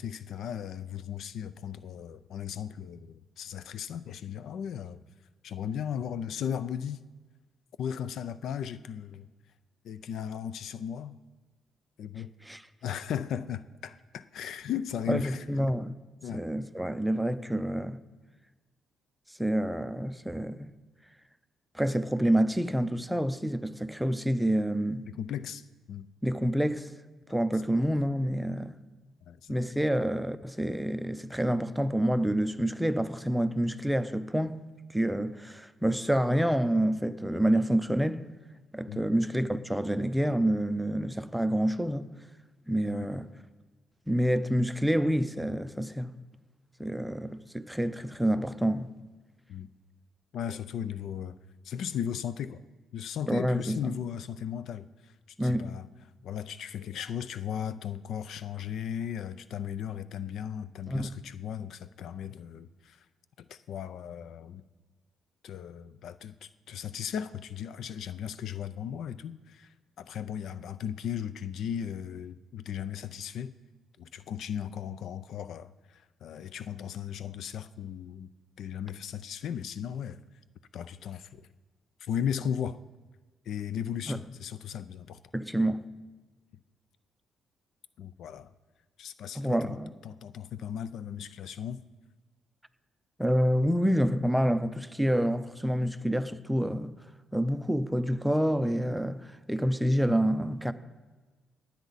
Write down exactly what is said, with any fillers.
et cetera, elles voudront aussi euh, prendre euh, en exemple euh, ces actrices-là, quoi. Se dire, ah ouais, euh, j'aimerais bien avoir le summer body, courir comme ça à la plage et que et qu'il y a un ralenti sur moi. Et bon, ça Ouais, arrive. effectivement, ouais. Ouais. c'est c'est vrai. Il est vrai que euh, c'est euh, c'est- après c'est problématique, hein, tout ça aussi, c'est parce que ça crée aussi des, euh, Les complexes. Mm. des complexes pour un peu tout le monde, hein, mais euh, Ouais, c'est mais vrai. c'est euh, c'est c'est très important pour moi de, de se muscler, pas forcément être musclé à ce point qui euh, me sert à rien en fait de manière fonctionnelle. Être Mm. musclé comme Schwarzenegger ne, ne, ne sert pas à grand-chose, hein. Mais euh, Mais être musclé, oui, ça, ça sert. C'est euh, c'est très, très, très important. Mm. Ouais, surtout au niveau. euh, c'est plus au niveau santé, quoi. De santé et puis Ouais, c'est aussi au ça. niveau euh, santé mentale. Tu te dis, Oui, bah, voilà, tu, tu fais quelque chose, tu vois ton corps changer, euh, tu t'améliores et t'aimes bien, t'aimes bien ce que ouais, tu vois, donc ça te permet de, de pouvoir euh, te, bah, te, te- te satisfaire, quoi. Tu te dis, ah, j'ai- j'aime bien ce que je vois devant moi et tout. Après, bon, il y a un peu le piège où tu te dis, euh, où tu n'es jamais satisfait. Donc tu continues encore, encore, encore, euh, euh, et tu rentres dans un genre de cercle où tu n'es jamais satisfait. Mais sinon, ouais, la plupart du temps, il faut, faut aimer ce qu'on voit. Et l'évolution, ouais, c'est surtout ça le plus important. effectivement. Donc voilà. Je sais pas si toi, t'en, Voilà. t'en, t'en- t'en fais pas mal, toi, de la musculation. Euh, oui, oui, j'en fais pas mal. Enfin, tout ce qui est euh, renforcement musculaire, surtout euh, euh, beaucoup au poids du corps. Et, euh, et comme je t'ai dit, j'avais un, un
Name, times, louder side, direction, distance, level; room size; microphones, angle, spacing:
voice 1, 0.0-5.0 5.4-7.0 7.8-9.3 9.8-11.2 12.0-12.3 12.8-15.4 16.2-16.4 25.0-26.1 29.3-29.7 38.9-39.0 42.9-43.1 49.5-49.7 50.3-51.3 51.6-52.6 52.9-55.1 55.4-55.9 56.2-63.0 63.4-64.6 65.4-73.5 74.0-78.3 78.6-80.2 80.7-81.5 82.0-82.8 83.5-85.2 88.0-88.5 89.0-89.8 90.0-91.8, left 8 dB, 70° left, 0.4 m, -36 dB
voice 2, 15.1-16.0 16.3-18.0 19.4-20.7 21.7-25.1 26.2-26.9 27.3-28.8 29.5-34.7 34.9-38.3 38.7-42.1 42.7-43.3 44.1-46.1 46.8-48.9 53.3-54.0 55.4-55.7 60.9-61.2 84.1-84.2 85.3-85.8 89.3-90.0 93.2-96.9 97.3-100.7, equal, 5° right, 0.6 m, -28 dB
18.5 x 8.1 x 4.1 m
cardioid pair, 90°, 0 cm